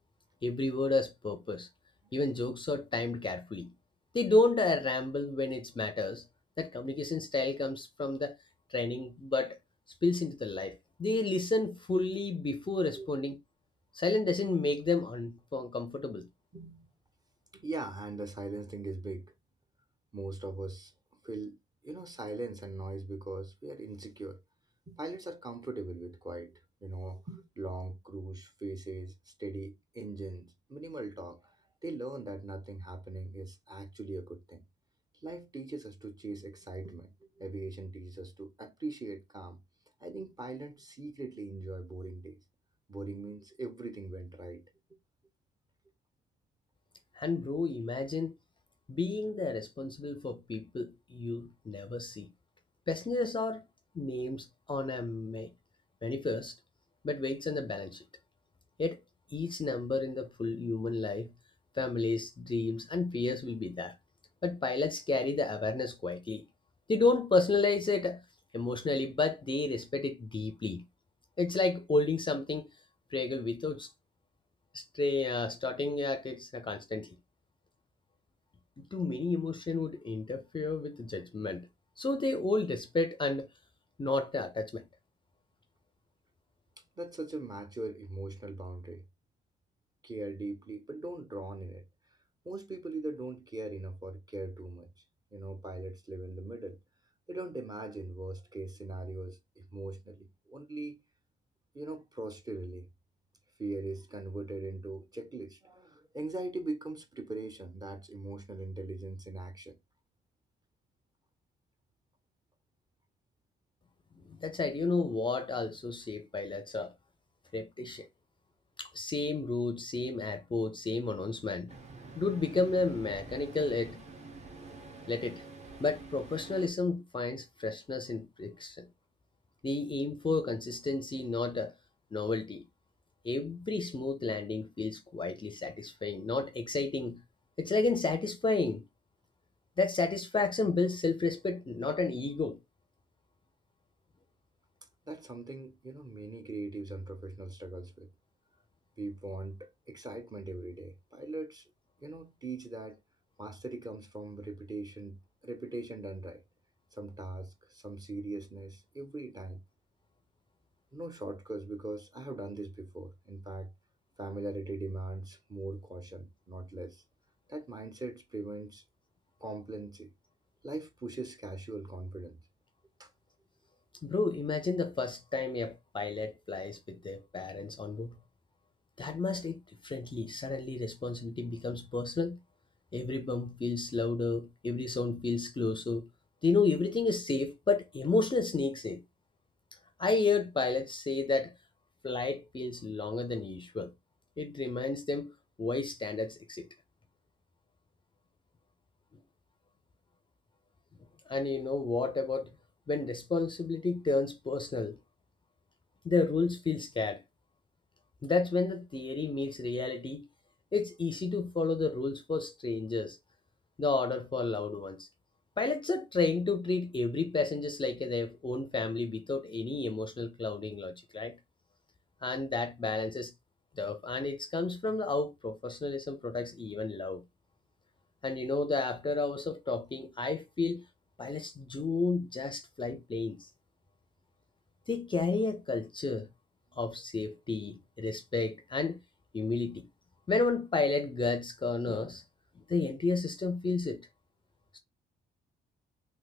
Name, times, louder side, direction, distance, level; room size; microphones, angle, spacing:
voice 1, 0.4-1.7 2.1-3.7 4.1-6.2 6.6-8.4 8.7-9.6 10.0-13.4 13.9-16.3 47.1-48.3 48.9-52.3 52.9-53.6 53.9-55.5 56.0-56.6 57.0-58.1 58.8-59.0 59.3-61.3 61.7-63.9 64.4-66.4 66.9-68.2 68.5-70.8 71.4-72.7 73.1-73.9 74.7-77.1 78.8-81.7 82.0-83.5 84.0-84.8 114.3-116.9 117.5-118.1 118.8-121.7 122.2-124.0 125.1-125.4 125.8-128.9 129.6-131.7 132.1-132.6 133.2-137.2 137.6-138.8 139.8-142.6 174.0-178.2 179.0-179.6 179.8-182.4 182.9-186.1 186.4-189.0 190.0-191.5 192.0-193.9 194.4-195.3 195.6-196.7 201.3-202.5 202.9-205.0 206.0-207.2 208.2-210.3 210.7-213.2 213.8-215.1 215.6-221.4 222.2-223.3 223.8-227.2 228.2-230.8 231.2-233.5 234.9-236.3 236.8-239.0 239.3-239.9 240.3-242.2 242.7-244.0, left 3 dB, 25° left, 0.5 m, -32 dB
voice 2, 16.5-16.9 17.5-19.3 20.1-20.9 21.2-21.5 21.8-24.4 24.9-31.6 31.8-34.6 35.2-39.6 40.0-42.4 42.9-44.6 87.0-89.0 90.0-91.8 92.4-94.9 95.3-96.8 97.3-101.0 101.7-102.9 103.6-109.8 145.1-148.1 149.0-151.6 152.0-153.0 153.4-155.2 155.4-156.4 156.9-159.6 160.9-163.7 164.2-167.0 167.5-168.8 169.4-170.1 170.6-172.4 173.0-173.1, right 2 dB, 20° right, 0.7 m, -41 dB
Traffic noise roadway noise, 121.7-126.7, right 3 dB, 35° right, 1.0 m, -48 dB
3.3 x 3.2 x 2.3 m
cardioid pair, 90°, 20 cm